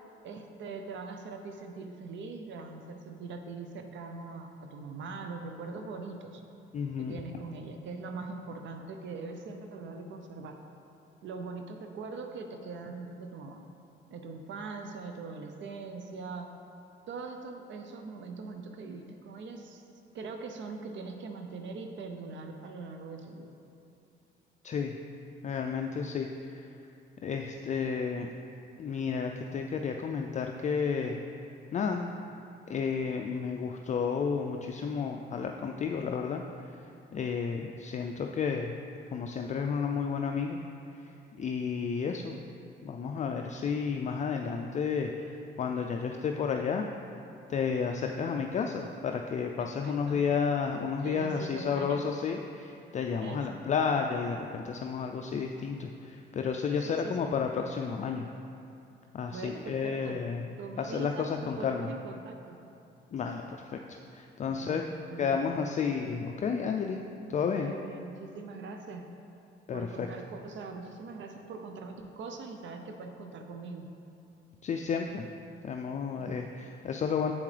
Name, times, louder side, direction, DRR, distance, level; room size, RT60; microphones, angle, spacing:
voice 1, 0.2-6.4 7.0-10.6 11.2-13.7 14.1-16.6 17.1-19.8 20.1-23.5 49.6-50.2 51.0-52.0 53.2-53.6 56.8-57.3 59.3-60.2 60.6-62.6 64.4-64.8 65.1-65.5 67.6-69.1 69.7-73.9 76.1-76.4, right 4 dB, 70° right, 5 dB, 0.6 m, -42 dB
voice 2, 6.7-7.2 24.6-25.0 25.4-26.7 27.2-28.3 28.8-31.2 31.7-32.1 32.7-36.8 37.1-38.8 39.1-40.6 41.0-42.4 42.8-46.9 47.5-58.3 59.1-60.4 60.8-61.9 63.1-64.9 65.2-67.0 67.3-67.7 69.7-70.1 74.6-75.3 75.6-77.3, left 6 dB, 35° left, 3 dB, 0.4 m, -32 dB
7.7 x 7.1 x 3.3 m, 2.7 s
cardioid pair, 90°, 20 cm